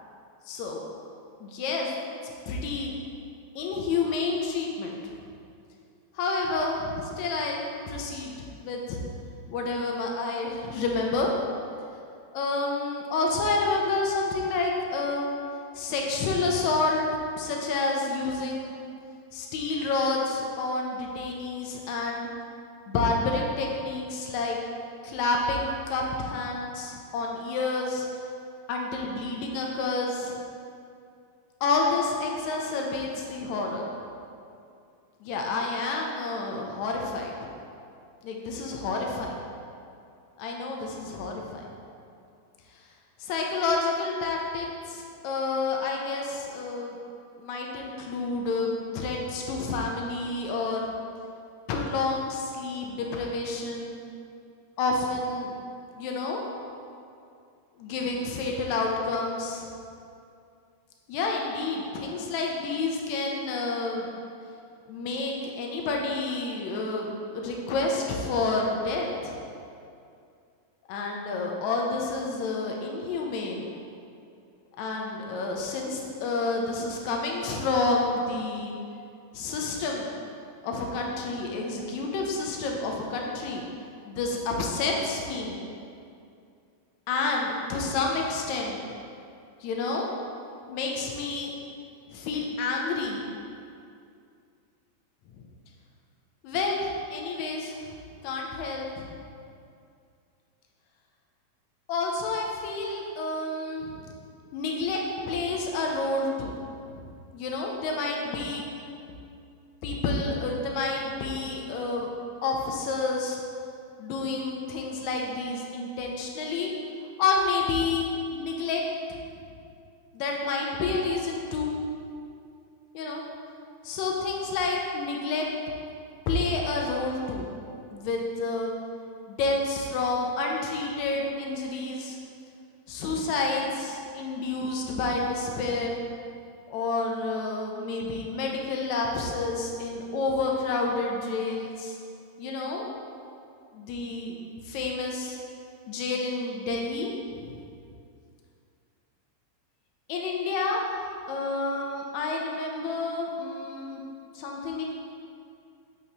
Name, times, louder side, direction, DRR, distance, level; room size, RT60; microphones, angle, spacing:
voice 1, 0.5-0.8 1.4-1.9 2.5-2.9 3.5-5.0 6.1-9.0 9.5-11.3 12.3-15.3 15.7-17.0 17.4-18.7 19.3-22.3 22.9-24.6 25.0-28.1 28.7-30.4 31.6-33.9 35.2-37.3 38.2-39.3 40.4-41.6 43.2-47.0 47.4-50.9 51.7-54.0 54.8-55.6 56.0-56.4 57.8-59.7 61.1-64.1 64.9-69.4 70.9-73.7 74.8-78.7 79.3-80.1 80.6-83.7 84.1-85.6 87.1-88.8 89.6-90.1 90.7-91.5 92.1-93.2 96.4-97.8 98.2-99.1 101.9-104.1 104.5-105.0 105.3-106.5 106.9-107.1 107.3-108.6 109.8-112.1 112.4-113.4 114.0-116.7 117.2-118.8 119.1-119.2 120.1-121.8 122.9-123.2 123.8-125.4 126.3-127.4 127.9-128.7 129.3-132.2 132.9-136.0 136.7-142.0 142.4-142.9 143.7-144.4 144.6-145.4 145.9-147.1 147.4-147.5 150.1-150.9 151.3-154.0 154.3-154.8, left 3 dB, 90° left, 0 dB, 1.6 m, -29 dB
8.5 x 6.2 x 2.9 m, 2.4 s
omnidirectional pair, 4.1 m